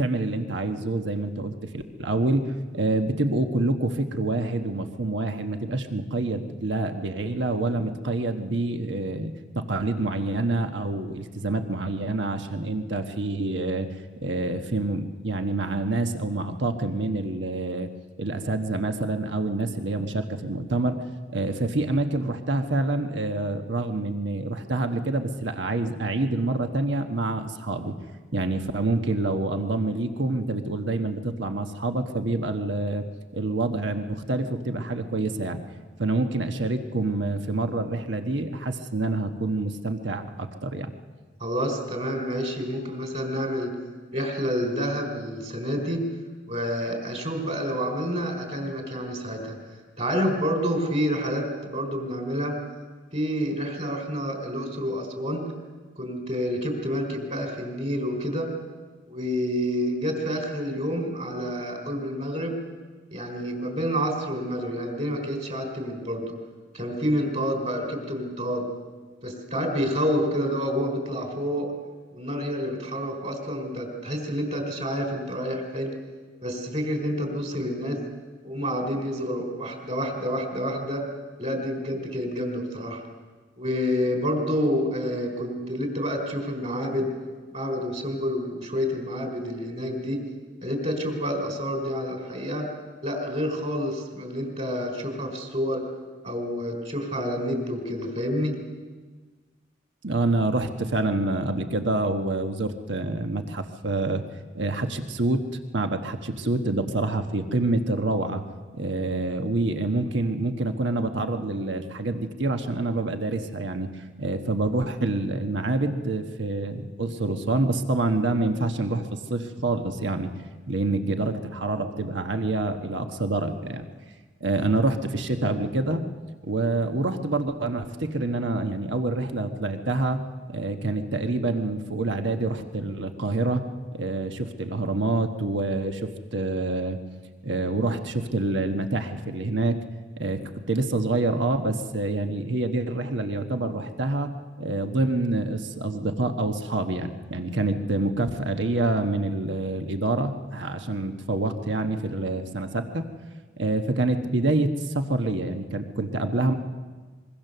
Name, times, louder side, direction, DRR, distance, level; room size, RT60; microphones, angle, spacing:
voice 1, 0.0-13.9 14.2-17.9 18.2-21.0 21.3-27.9 28.3-33.1 33.3-35.6 36.0-40.9 100.0-104.2 104.5-105.5 105.7-108.4 108.7-120.3 120.7-123.9 124.4-126.0 126.4-130.2 130.5-133.7 133.9-137.0 137.4-139.8 140.2-144.3 144.6-153.1 153.6-156.5, right 2 dB, 75° right, 6 dB, 1.3 m, -27 dB
voice 2, 41.4-43.7 44.1-46.0 46.5-49.6 50.0-52.6 53.1-55.4 56.0-58.5 59.1-62.5 63.1-66.3 66.7-68.7 69.2-71.7 72.1-75.9 76.4-78.0 78.4-81.0 81.4-83.0 83.6-87.1 87.5-90.2 90.6-92.7 93.0-95.8 96.2-98.6, equal, 35° right, 4 dB, 4.4 m, -28 dB
25.0 x 23.0 x 6.8 m, 1.4 s
head